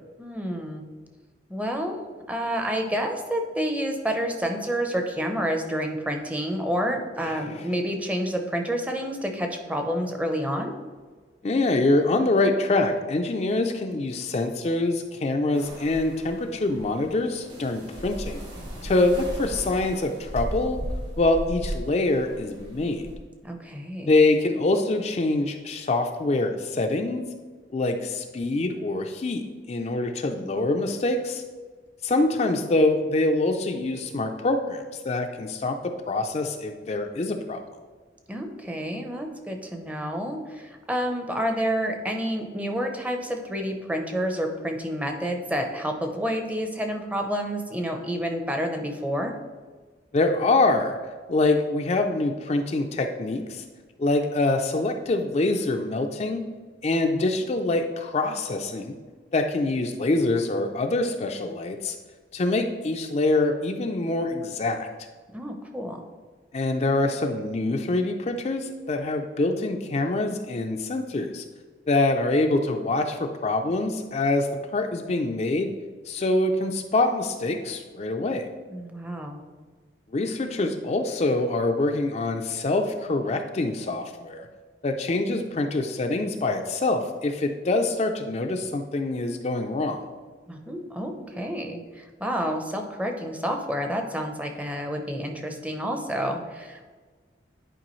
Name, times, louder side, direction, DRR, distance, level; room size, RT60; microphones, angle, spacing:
voice 1, 0.2-0.8 1.5-10.7 23.4-24.1 38.3-49.3 65.3-66.0 78.7-79.4 90.5-96.9, equal, 10° right, 4 dB, 0.6 m, -29 dB
voice 2, 7.3-7.6 11.4-18.4 18.8-20.8 21.2-23.0 24.1-27.3 27.7-29.4 29.7-31.4 32.0-37.6 50.1-51.0 51.3-53.6 54.0-56.4 56.8-58.9 59.3-62.0 62.3-64.9 66.5-71.4 71.9-74.5 74.7-75.7 76.1-78.4 80.1-84.5 84.8-90.0, left 2 dB, 35° left, 4 dB, 0.4 m, -25 dB
sound 1, 15.5-23.2, equal, 75° right, 2.2 m, -36 dB
10.0 x 4.6 x 3.1 m, 1.4 s
head